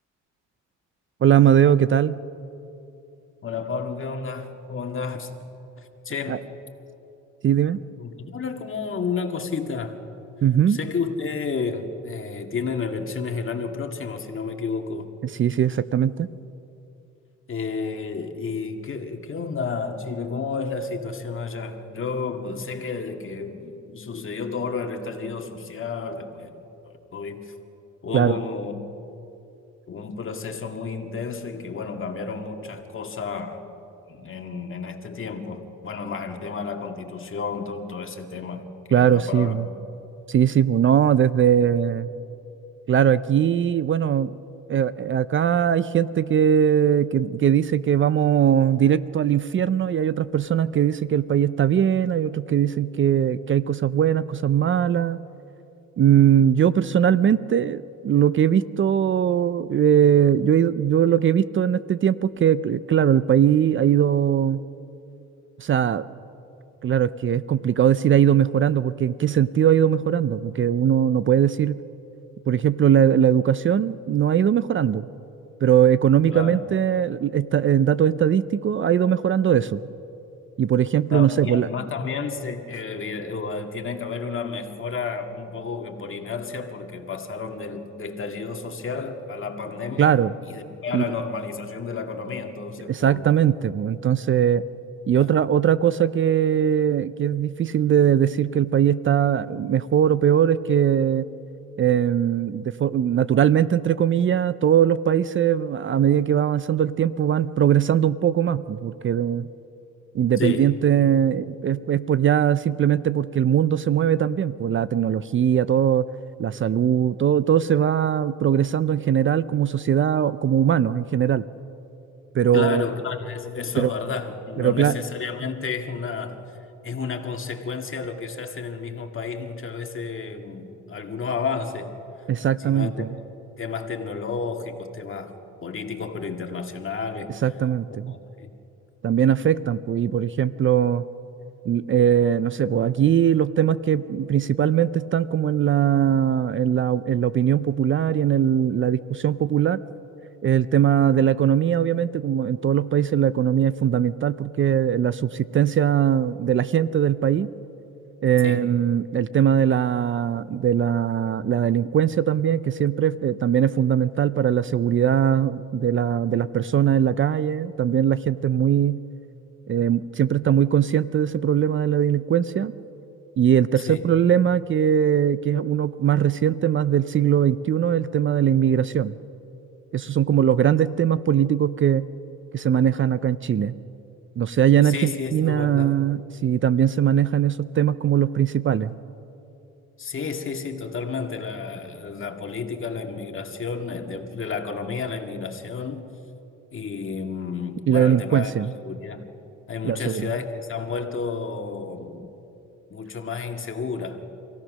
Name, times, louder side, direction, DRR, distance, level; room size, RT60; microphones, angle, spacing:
voice 1, 1.2-2.2 6.3-6.4 7.4-7.8 10.4-10.8 15.2-16.3 28.1-28.4 38.9-39.7 40.3-42.1 42.9-44.4 44.7-55.2 56.0-64.6 65.6-66.1 66.8-71.8 72.5-75.1 75.6-79.8 80.6-81.7 90.0-90.3 90.9-91.0 92.9-94.6 95.1-101.3 101.8-109.5 110.1-116.1 116.4-121.4 122.3-122.8 123.8-123.9 124.6-124.9 132.3-133.1 137.4-138.1 139.0-141.0 141.7-149.8 150.4-157.5 158.2-169.0 169.7-172.7 173.4-179.1 179.9-182.1 182.5-183.8 184.4-188.9 197.9-198.7 199.8-200.3, right 9 dB, 40° right, 16 dB, 0.5 m, -20 dB
voice 2, 3.4-5.3 5.8-6.5 7.7-10.0 10.7-15.1 17.5-27.5 28.0-28.8 29.9-33.6 34.1-39.8 76.3-76.6 81.1-90.2 90.5-93.3 95.2-95.3 110.4-110.7 122.5-126.4 126.8-131.9 132.7-133.1 133.6-135.3 135.6-137.3 138.1-138.5 158.4-158.7 173.8-174.0 184.8-185.9 190.0-196.1 196.7-198.5 198.8-199.3 199.7-202.3 202.9-204.2, left 5 dB, 45° left, 4 dB, 1.9 m, -31 dB
25.5 x 16.5 x 6.3 m, 2.9 s
cardioid pair, 90°, 30 cm